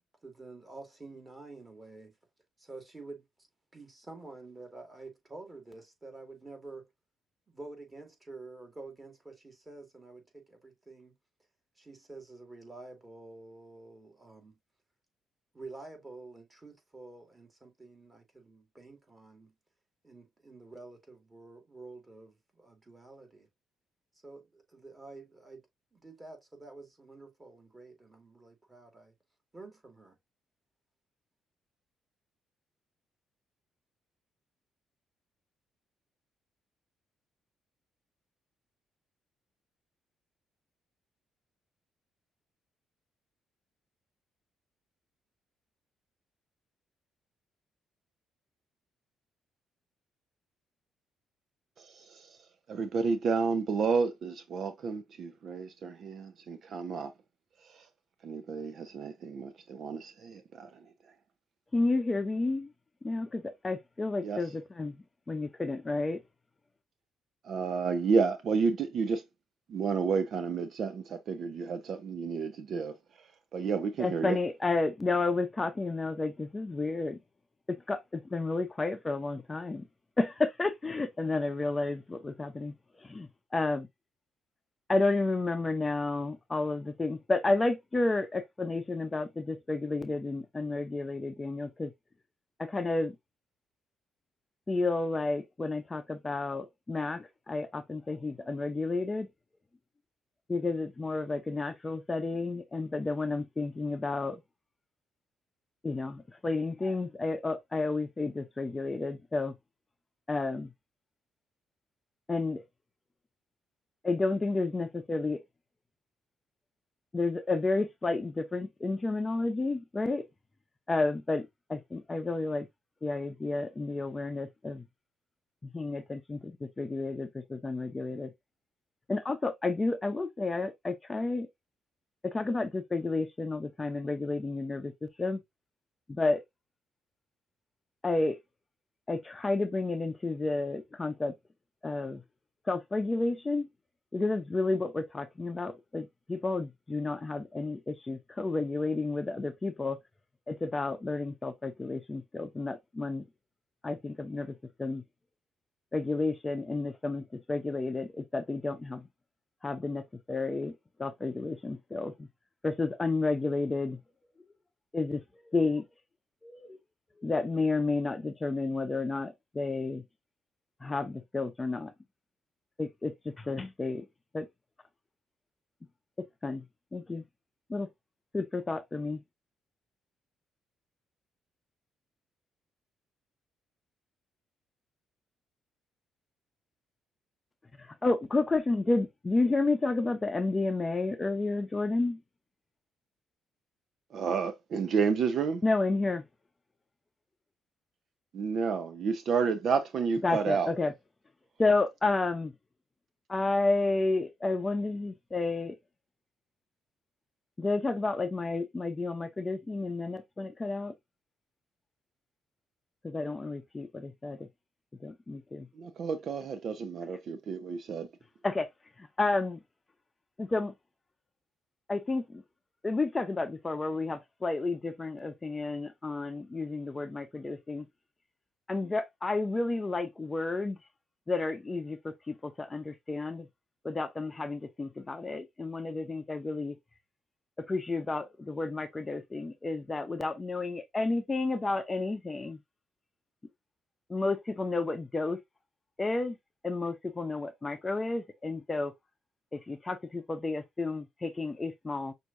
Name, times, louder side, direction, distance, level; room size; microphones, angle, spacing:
voice 1, 0.0-2.1 2.6-3.3 3.7-6.9 7.5-11.2 11.8-14.6 15.5-19.5 20.0-23.5 24.2-25.7 25.9-29.1 29.5-30.2, right 3 dB, 25° right, 2.1 m, -49 dB
voice 2, 51.8-52.4 52.7-57.1 57.7-57.8 58.2-60.8 64.2-64.4 67.4-69.2 69.7-73.0 73.5-74.4 194.1-195.6 198.3-200.7 215.8-218.1, right 5 dB, 60° right, 0.7 m, -31 dB
voice 3, 61.7-62.7 63.0-65.0 65.3-66.2 74.0-77.2 77.7-79.9 80.2-82.7 83.0-83.9 84.9-91.9 92.6-93.2 94.7-99.3 100.5-104.4 105.8-109.5 110.3-110.7 112.3-112.6 114.0-115.4 117.1-120.2 120.9-122.7 123.0-124.8 125.6-128.3 129.1-131.5 132.2-134.9 135.2-135.4 136.1-136.4 138.0-138.4 139.1-141.3 141.8-142.2 142.7-143.7 144.1-150.0 150.5-153.2 153.8-155.0 155.9-159.1 159.6-160.7 161.0-162.3 162.6-164.0 164.9-165.8 166.4-166.8 167.2-170.0 170.8-171.9 172.8-174.1 174.3-174.5 176.4-176.6 176.9-177.2 177.7-177.9 178.3-179.2 187.8-192.2 195.6-196.2 200.2-200.9 201.6-202.5 203.3-205.8 207.6-210.9 213.0-214.5 215.0-215.7 218.4-218.7 219.0-219.6 220.4-220.7 221.9-222.4 222.8-227.9 228.7-230.8 231.3-233.5 233.8-236.8 237.6-242.6 244.1-245.4 246.0-246.4 246.6-248.9 249.5-252.1, left 3 dB, 25° left, 0.6 m, -31 dB
6.0 x 2.7 x 2.6 m
cardioid pair, 90°, 0 cm